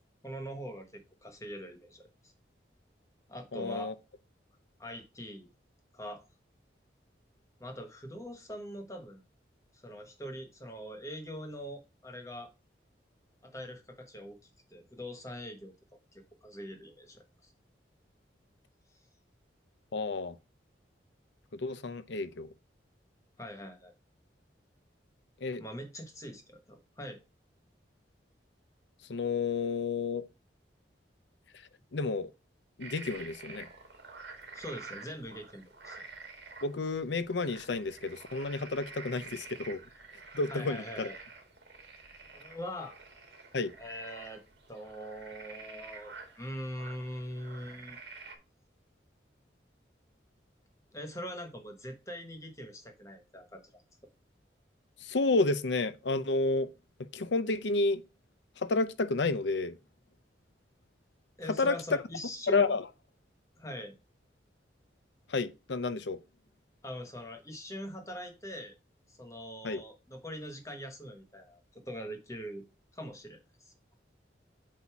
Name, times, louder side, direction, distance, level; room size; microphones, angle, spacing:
voice 1, 0.2-2.3 3.3-3.9 4.8-5.5 5.9-6.2 7.6-9.2 9.8-12.5 13.4-15.7 16.1-17.5 23.4-23.9 25.6-27.2 34.5-36.0 40.5-41.2 42.3-43.0 43.8-44.4 44.7-48.0 50.9-53.8 61.4-62.7 63.6-63.9 66.8-68.8 69.1-72.7 72.9-73.7, equal, 15° left, 1.3 m, -43 dB
voice 2, 3.5-3.9 19.9-20.4 21.5-22.5 25.4-25.6 29.1-30.3 31.9-32.3 32.8-33.7 36.6-39.8 40.3-41.1 43.5-43.7 55.0-56.7 57.0-58.0 58.6-59.8 61.6-61.8 62.5-62.9 65.3-66.2 69.6-69.8, left 3 dB, 80° left, 0.6 m, -30 dB
sound 1, 32.8-48.4, right 4 dB, 70° right, 1.8 m, -49 dB
8.2 x 2.8 x 5.8 m
head